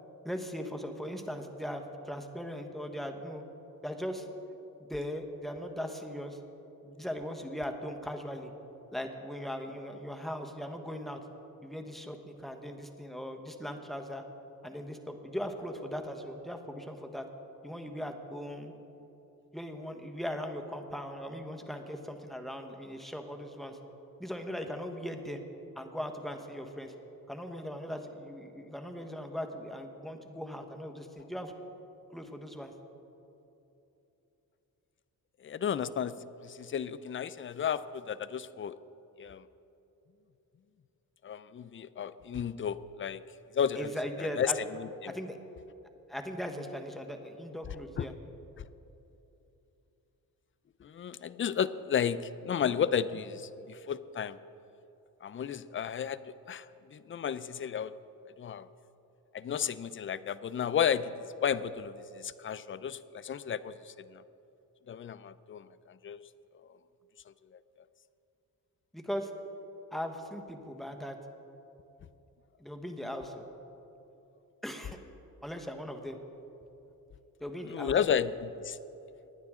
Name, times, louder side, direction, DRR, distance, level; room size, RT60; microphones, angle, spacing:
voice 1, 0.2-3.4 3.8-6.4 6.8-8.5 8.9-11.2 11.6-14.2 14.6-17.3 17.6-18.7 19.5-23.8 24.2-25.4 25.7-26.9 27.3-31.5 32.1-32.7 43.8-44.6 45.0-45.4 46.1-48.1 68.9-69.3 69.9-71.2 72.6-73.5 74.6-75.0 75.4-76.2 77.4-77.9, equal, ahead, 4 dB, 1.2 m, -39 dB
voice 2, 35.4-36.1 36.4-38.8 39.2-39.4 41.2-43.2 43.5-43.9 44.2-45.1 48.0-48.1 50.8-52.2 52.4-54.4 55.2-56.2 56.5-57.9 58.4-58.7 59.3-61.1 61.4-64.2 64.9-66.2 66.6-66.7 77.6-78.8, left 8 dB, 35° left, 15 dB, 0.4 m, -33 dB
20.5 x 9.5 x 3.7 m, 3.0 s
cardioid pair, 85°, 36 cm